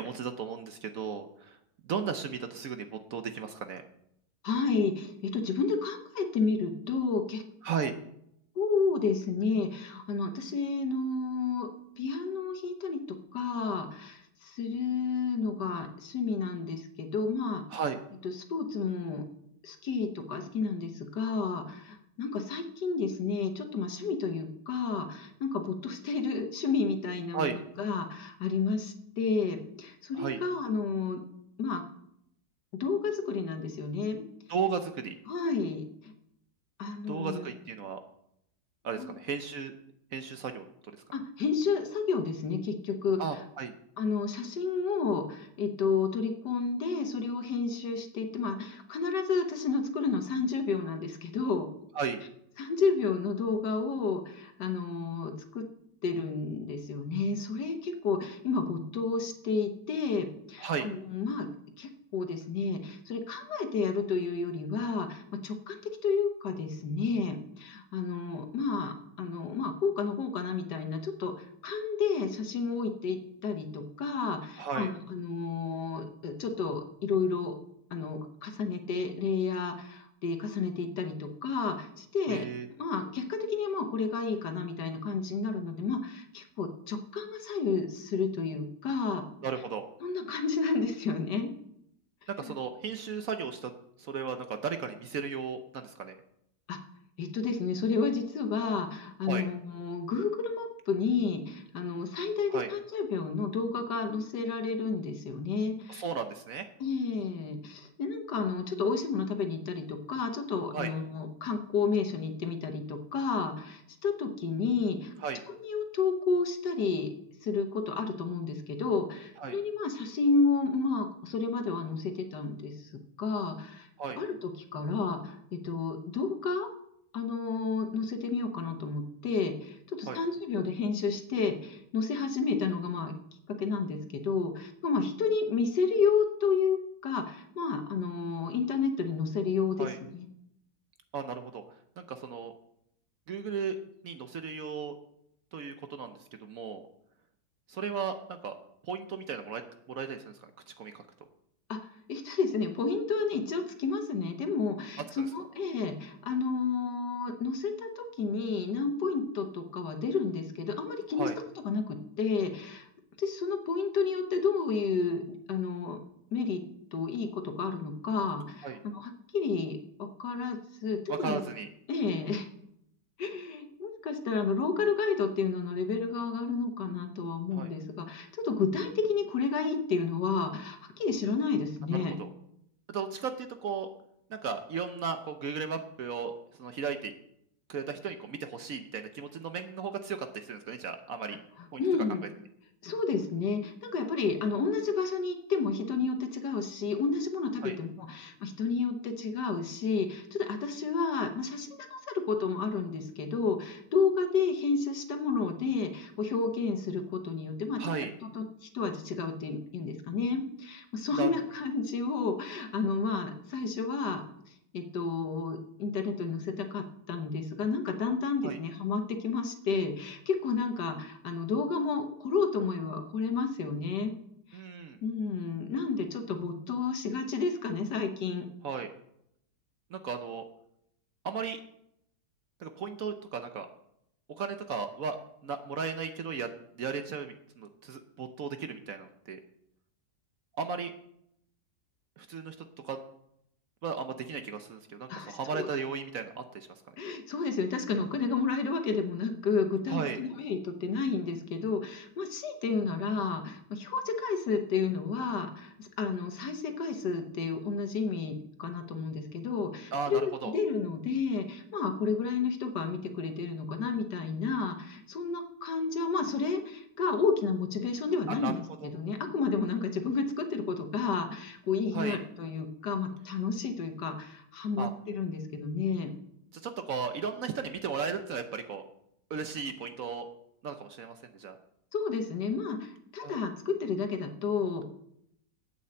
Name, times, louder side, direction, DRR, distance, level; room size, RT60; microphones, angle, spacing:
voice 1, 0.0-1.6 1.8-3.8 7.6-7.9 17.7-18.0 27.3-27.6 30.1-30.4 34.5-35.1 37.1-38.0 38.8-39.7 40.1-41.0 43.2-43.7 51.9-52.2 60.6-60.9 74.6-74.9 82.3-82.7 89.4-89.9 92.4-93.7 94.0-96.2 99.2-99.5 102.5-102.7 105.9-106.6 110.7-110.9 115.2-115.4 119.4-119.6 124.0-124.2 130.1-130.2 139.8-140.0 141.1-141.6 142.0-142.5 143.3-143.8 144.0-145.0 145.5-146.8 147.7-148.5 148.8-149.6 149.9-150.5 150.8-151.0 155.2-155.3 161.2-161.3 168.6-168.8 171.1-171.7 177.5-177.7 181.9-182.3 182.9-183.9 184.3-186.3 186.6-187.1 187.7-191.4 191.7-191.8 197.6-197.8 207.8-208.1 211.1-211.3 218.4-218.6 224.5-225.0 228.6-228.9 229.9-230.4 231.2-231.6 232.6-233.7 234.3-235.2 235.4-236.5 236.8-239.4 240.6-240.9 242.2-242.6 242.8-243.0 243.8-246.7 249.9-250.2 259.9-260.5 268.3-268.5 268.8-268.9 271.9-272.2 274.8-274.9 276.5-278.8 279.3-280.3 280.6-281.6 283.2-283.4, right 6 dB, 60° right, 8 dB, 1.0 m, -35 dB
voice 2, 4.4-7.4 8.6-11.7 12.0-17.6 18.2-19.2 19.6-31.2 31.6-31.8 32.7-34.3 35.3-36.1 36.8-37.5 39.0-39.1 41.1-43.2 44.0-51.7 52.6-55.7 56.0-61.5 61.8-77.5 77.9-82.4 82.8-89.2 90.0-91.5 92.4-92.5 96.7-96.8 97.2-106.0 106.8-115.1 115.6-117.1 117.4-122.8 123.2-123.9 124.2-126.7 127.1-133.1 133.5-140.3 151.7-161.3 161.6-162.9 163.2-166.0 166.3-166.6 166.9-171.4 171.9-172.5 173.2-182.1 191.8-192.2 192.8-214.2 214.7-224.1 225.0-228.5 245.1-245.7 247.0-268.6 268.9-276.1 281.9-284.9, left 5 dB, 70° left, 7 dB, 1.6 m, -31 dB
8.4 x 6.9 x 7.6 m, 0.74 s
omnidirectional pair, 1.9 m